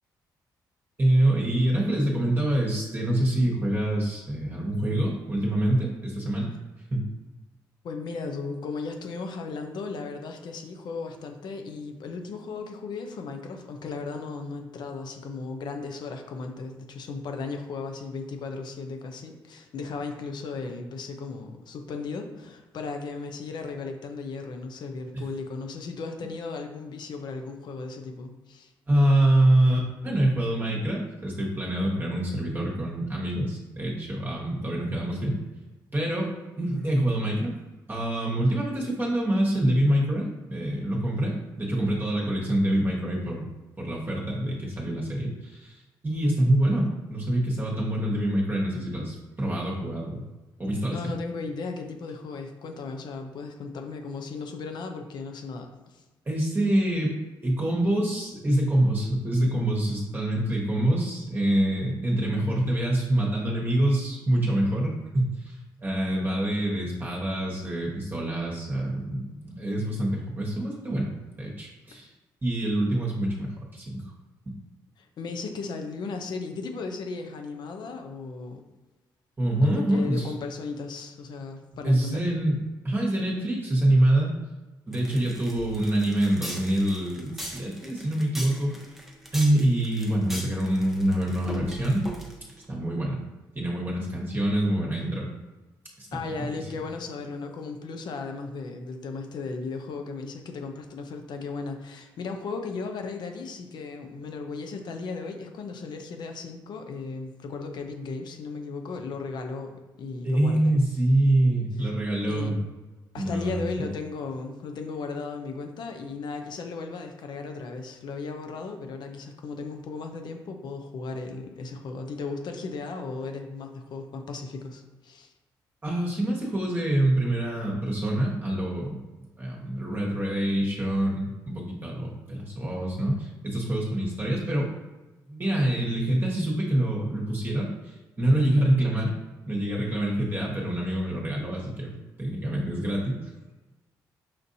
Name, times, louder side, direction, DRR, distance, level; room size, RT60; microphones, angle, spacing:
voice 1, 1.0-6.5 6.9-7.1 25.1-25.2 28.9-35.4 35.9-36.3 36.6-37.5 37.9-43.5 43.8-50.2 50.6-51.1 56.3-57.1 57.4-65.6 65.8-71.1 71.4-72.1 72.4-74.0 79.4-80.4 81.8-82.6 82.8-84.3 84.9-88.8 89.3-92.0 92.7-93.2 93.5-95.3 96.0-96.1 110.2-112.6 113.2-113.9 125.8-129.0 129.4-134.7 135.3-139.1 139.5-143.2, right 1 dB, 25° right, -3 dB, 1.1 m, -25 dB
voice 2, 7.8-28.7 50.9-56.0 75.0-78.6 79.6-82.2 96.1-110.7 111.8-111.9 112.2-112.5 113.1-125.3, left 4 dB, 65° left, 5 dB, 0.6 m, -36 dB
sound 1, 84.9-92.6, right 1 dB, 5° right, 0.8 m, -39 dB
5.9 x 2.6 x 2.7 m, 1.1 s
cardioid pair, 80°, 8 cm